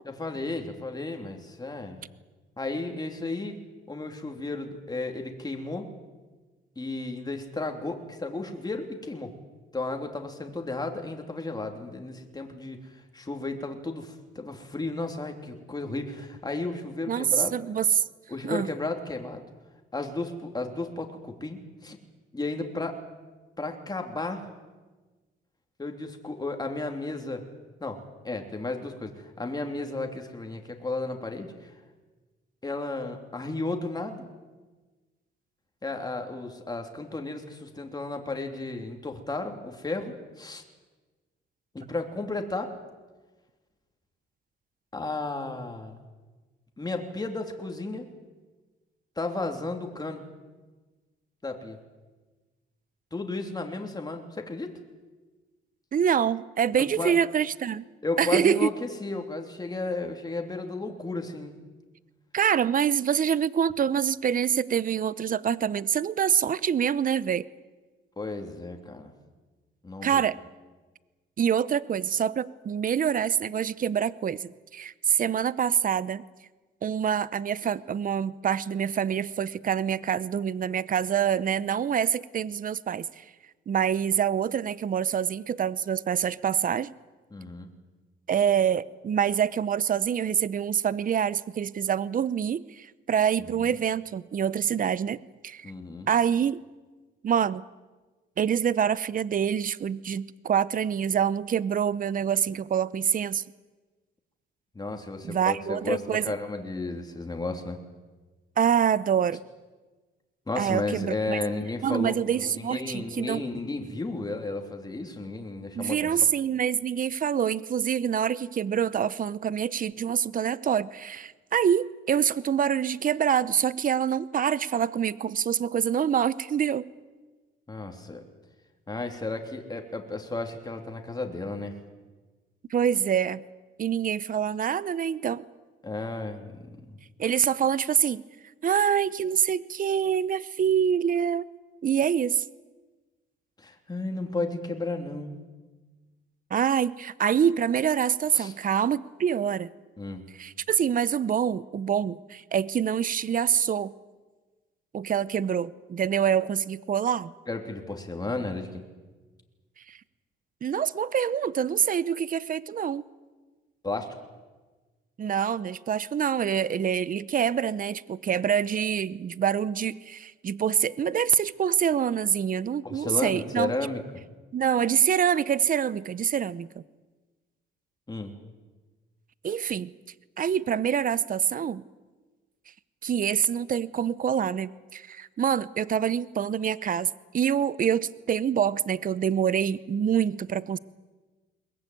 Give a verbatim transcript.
Já falei, já falei, mas é. Aí, isso aí, o meu chuveiro, é, ele queimou e ainda estragou, estragou o chuveiro e queimou. Então a água estava saindo toda errada e ainda estava gelada. Ainda nesse tempo de chuva aí tava todo, tava frio. Nossa, ai, que coisa horrível. Aí o chuveiro Nossa, quebrado, você. o chuveiro Ah, quebrado, queimado. As duas, as duas portas com cupim e ainda para para acabar, eu desco a minha mesa. Não, é, tem mais duas coisas. A minha mesa lá que eu escrevi aqui é colada na parede. Ela arriou do nada. É, a- os- as cantoneiras que sustentam ela na parede entortaram o ferro. E para completar, a minha pia da cozinha tá vazando o cano da pia. Tudo isso na mesma semana. Você acredita? não, é bem Eu difícil de quase, acreditar. eu quase enlouqueci. Eu quase cheguei a, eu cheguei à beira da loucura, assim. Cara, mas você já me contou umas experiências que você teve em outros apartamentos. Você não dá sorte mesmo, né, velho? Pois é, cara. Não dou. Cara, e outra coisa, só pra melhorar esse negócio de quebrar coisa. Semana passada, uma, a minha, fa- uma parte da minha família foi ficar na minha casa, dormindo na minha casa, né? Não essa que tem dos meus pais, mas a outra, né, que eu moro sozinho, que eu tava dos meus pais só de passagem. Uhum. Mas é que eu moro sozinha, eu recebi uns familiares, porque eles precisavam dormir pra ir pra um Uhum. evento em outra cidade, né? Uhum. Aí, mano, eles levaram a filha deles, tipo, de quatro aninhos. Ela não quebrou o meu negocinho que eu coloco incenso. Nossa, você Vai, falou que você outra gosta pra coisa. caramba de, desses negócios, né? Ah, adoro. Ah, Nossa, ela mas quebrou. Mas, é, ninguém mano, mas eu dei falou, sorte ninguém, que não. ninguém, ninguém viu ela, ela fazer isso? Ninguém, ninguém chamou Viram atenção? sim, mas ninguém falou. Inclusive, na hora que quebrou, eu tava falando com a minha tia de um assunto aleatório. Aí, eu escuto um barulho de quebrado, só que ela não para de falar comigo, como se fosse uma coisa normal, entendeu? Nossa. Ai, será que é- a pessoa acha que ela tá na casa dela, né? Pois é. E ninguém fala nada, né? Então. Ai, Eles só falam, tipo assim, ai, que não sei o que, minha filha. E é isso. ai, não pode quebrar, não. Ai, aí, pra melhorar a situação, calma que piora. Hum. Tipo assim, mas o bom, o bom é que não estilhaçou o que ela quebrou, entendeu? Aí eu consegui colar. Era o que de porcelana? Era de quê? Nossa, boa pergunta, não sei do que que é feito, não. Plástico? Não, não é de plástico, não. Ele, ele, ele quebra, né? Tipo, quebra de, de barulho de, de porcelana. Mas deve ser de porcelanazinha, não, não Porcelana? sei. Não, tipo, Cerâmica? não, é de cerâmica, é de cerâmica, é de cerâmica. Hum. Enfim, aí, pra melhorar a situação, que esse não teve como colar, né? Mano, eu tava limpando a minha casa e eu, eu tenho um box, né? Que eu demorei muito pra conseguir.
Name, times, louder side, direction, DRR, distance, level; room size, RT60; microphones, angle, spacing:
voice 1, 0.0-2.0 2.6-3.6 3.9-5.9 6.7-9.3 9.7-17.5 18.3-19.4 19.9-22.0 22.3-23.0 23.6-24.5 25.8-27.4 27.8-31.7 32.6-34.3 35.8-40.6 41.7-42.7 44.9-46.0 46.8-48.1 49.2-50.2 51.4-51.8 53.1-54.7 56.7-57.2 58.0-61.5 68.2-69.1 69.8-70.2 87.3-87.7 93.5-93.7 95.6-96.1 104.7-107.8 110.5-116.1 127.7-128.2 128.9-131.7 135.8-136.5 143.6-145.4 148.3-148.5 150.0-150.2 157.5-158.8 163.8-164.1 172.8-174.0 178.1-178.3, left 2 dB, 20° left, 3 dB, 3.2 m, -33 dB
voice 2, 17.1-18.0 18.4-18.7 55.9-57.9 58.2-58.7 62.3-67.5 70.0-70.4 71.4-76.2 76.8-83.2 83.7-86.9 88.3-95.2 95.4-95.7 96.1-96.6 97.2-97.6 98.4-103.4 105.2-106.3 108.6-109.4 110.6-111.4 111.8-113.4 115.7-126.9 132.7-133.4 133.8-135.4 137.2-138.2 138.6-141.5 141.8-142.4 146.5-149.7 150.3-153.9 154.9-157.3 159.9-160.0 160.6-163.0 165.2-173.7 174.5-176.7 179.4-179.9 180.4-181.8 183.0-190.8, right 8 dB, 45° right, 18 dB, 0.8 m, -26 dB
22.5 x 19.5 x 9.4 m, 1.3 s
cardioid pair, 90°, 20 cm